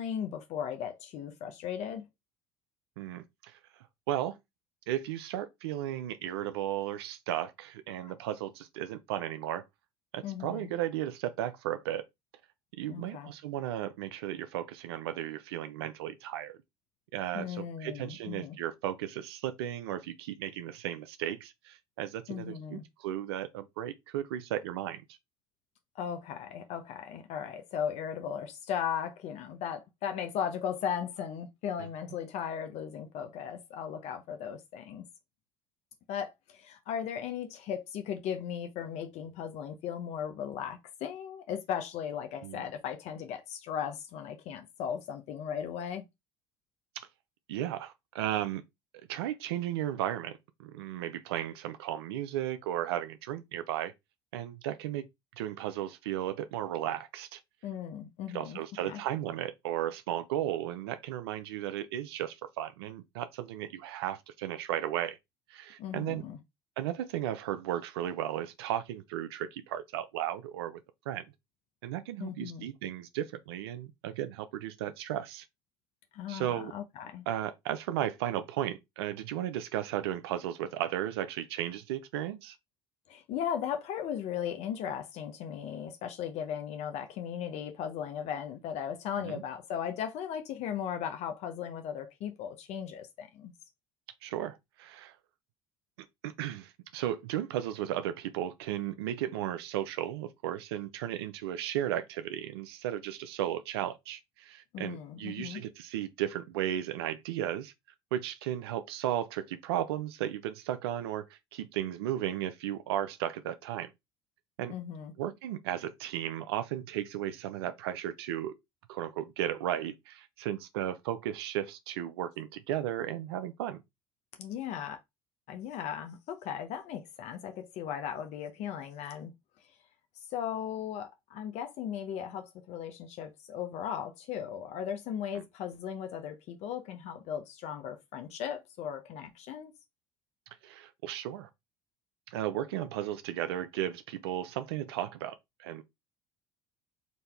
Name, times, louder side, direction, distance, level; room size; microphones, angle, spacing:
voice 1, 0.0-2.1 8.0-8.1 10.2-10.7 12.9-13.3 17.3-18.6 22.3-22.8 25.9-35.1 36.1-46.0 57.6-59.0 65.8-66.4 72.2-72.7 76.1-77.3 83.1-93.5 104.7-105.6 114.7-115.1 124.4-125.0 125.5-129.3 130.3-139.7, left 8 dB, 60° left, 0.7 m, -37 dB
voice 2, 3.0-3.6 4.1-4.4 4.9-9.6 10.1-12.0 12.8-16.6 17.1-25.0 31.8-31.9 42.4-42.7 47.0-47.1 47.5-48.6 48.9-53.9 54.3-55.1 55.4-57.4 58.3-65.2 65.5-66.2 66.8-70.8 71.1-71.2 71.8-75.5 76.3-76.7 77.3-82.6 89.2-89.4 94.2-95.1 96.2-107.7 108.1-113.9 114.6-114.7 115.2-118.5 118.9-123.8 135.4-135.5 140.6-141.5 142.3-145.8, right 12 dB, 85° right, 0.5 m, -35 dB
4.0 x 2.7 x 3.4 m
hypercardioid pair, 75°, 13 cm